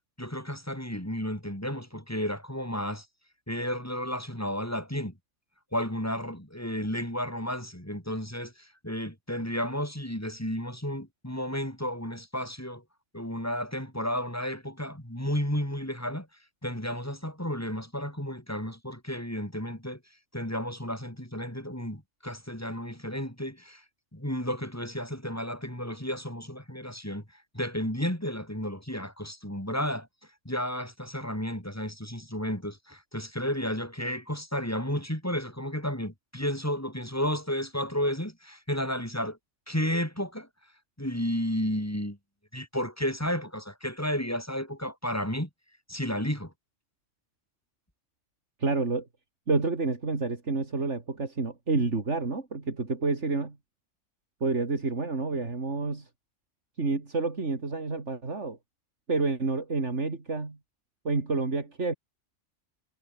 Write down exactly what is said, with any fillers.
Yo creo que hasta ni, ni lo entendemos porque era como más eh, relacionado al latín o alguna eh, lengua romance. Entonces, eh, tendríamos y decidimos un momento, un espacio, una temporada, una época muy, muy, muy lejana, tendríamos hasta problemas para comunicarnos porque evidentemente tendríamos un acento diferente, un castellano diferente. Mm, Lo que tú decías, el tema de la tecnología, somos una generación dependiente de la tecnología, acostumbrada ya a estas herramientas, a estos instrumentos. Entonces creería yo que costaría mucho y por eso como que también pienso, lo pienso dos, tres, cuatro veces en analizar qué época y, y por qué esa época, o sea, qué traería esa época para mí si la elijo. Claro, lo, lo otro que tienes que pensar es que no es solo la época, sino el lugar, ¿no? Porque tú te puedes ir, a- podrías decir, bueno, no, viajemos quinientos solo quinientos años al pasado, pero en, Nor- en América o en Colombia, ¿qué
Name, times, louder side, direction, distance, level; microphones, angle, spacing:
voice 1, 0.2-3.1 3.5-5.1 5.7-12.8 13.1-16.3 16.6-20.0 20.3-23.8 24.1-27.2 27.5-30.1 30.5-39.4 39.7-40.5 41.0-42.2 42.5-45.5 45.9-46.5, equal, 10° left, 5.7 m, -32 dB
voice 2, 48.6-49.1 49.5-53.6 54.4-56.1 56.8-58.6 59.1-60.6 61.0-61.9, right 3 dB, 70° right, 3.3 m, -29 dB
omnidirectional pair, 1.3 m